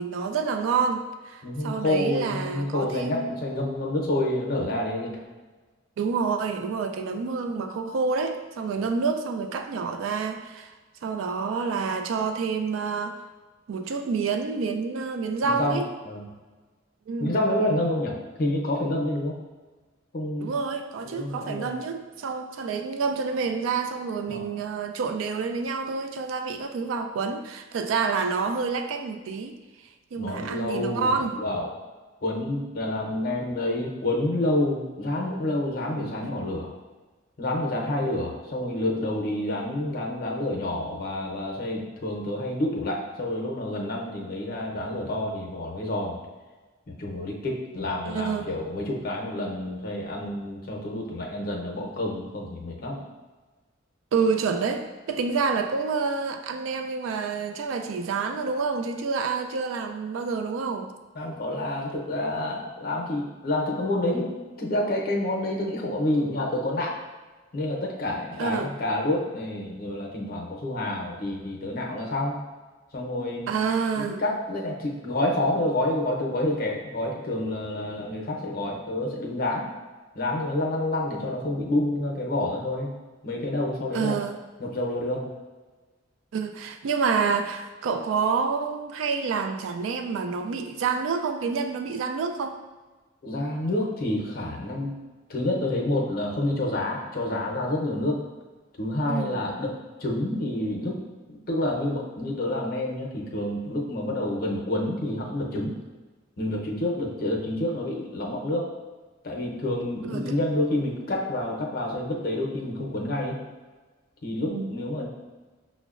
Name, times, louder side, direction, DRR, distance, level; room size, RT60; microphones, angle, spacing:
voice 1, 0.0-3.3 6.0-10.7 11.0-13.2 13.7-15.9 17.1-17.4 20.4-29.6 30.1-31.4 36.0-36.1 48.0-48.5 54.1-60.9 68.4-68.7 73.5-74.2 83.9-84.3 86.3-92.6 99.1-99.4 110.0-110.4 114.5-114.8, right 5 dB, 85° right, 7 dB, 0.3 m, -28 dB
voice 2, 1.4-5.2 8.8-8.9 15.4-15.8 16.0-16.2 17.2-19.4 20.1-20.6 21.0-21.7 24.3-24.5 30.2-31.7 32.2-36.7 37.4-46.2 46.9-53.0 61.1-64.3 64.6-66.9 67.5-72.4 72.9-73.5 74.0-79.7 80.2-82.9 83.2-84.2 84.6-85.3 93.2-94.9 95.3-98.2 98.8-99.7 100.0-101.0 101.3-105.8 106.4-108.7 109.2-113.4 114.2-115.1, left 1 dB, 50° left, -1 dB, 0.6 m, -28 dB
5.9 x 2.1 x 2.4 m, 1.3 s
head